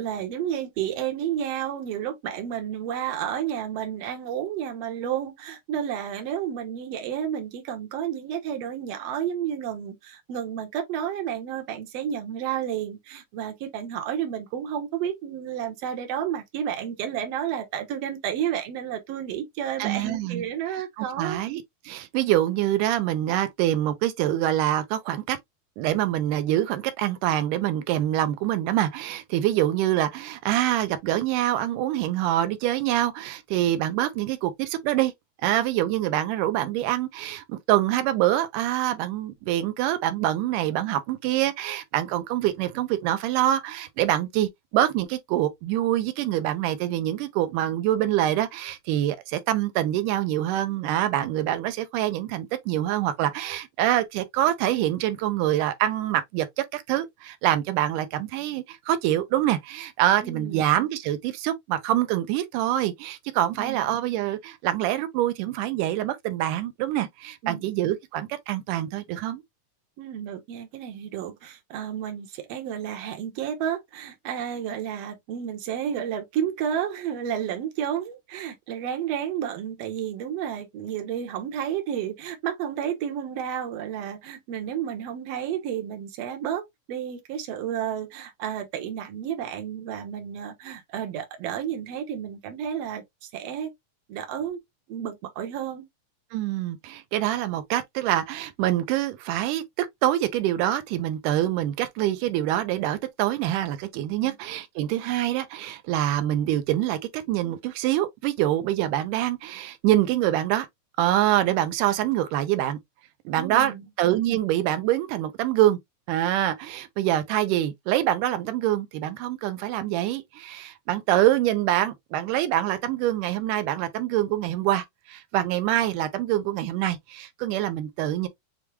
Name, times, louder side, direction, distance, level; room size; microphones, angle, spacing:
voice 1, 0.0-21.4 60.2-60.6 63.6-63.9 67.4-67.7 70.0-93.0 93.3-93.7 94.1-94.6 94.9-95.9 104.2-104.4 113.4-113.9, right 9 dB, 65° right, 1.9 m, -31 dB
voice 2, 19.8-20.5 20.7-25.4 25.8-35.1 35.4-69.4 96.3-110.7 111.0-112.8 113.3-115.8 116.1-128.3, right 13 dB, 90° right, 2.3 m, -25 dB
6.8 x 2.3 x 2.9 m
omnidirectional pair, 3.6 m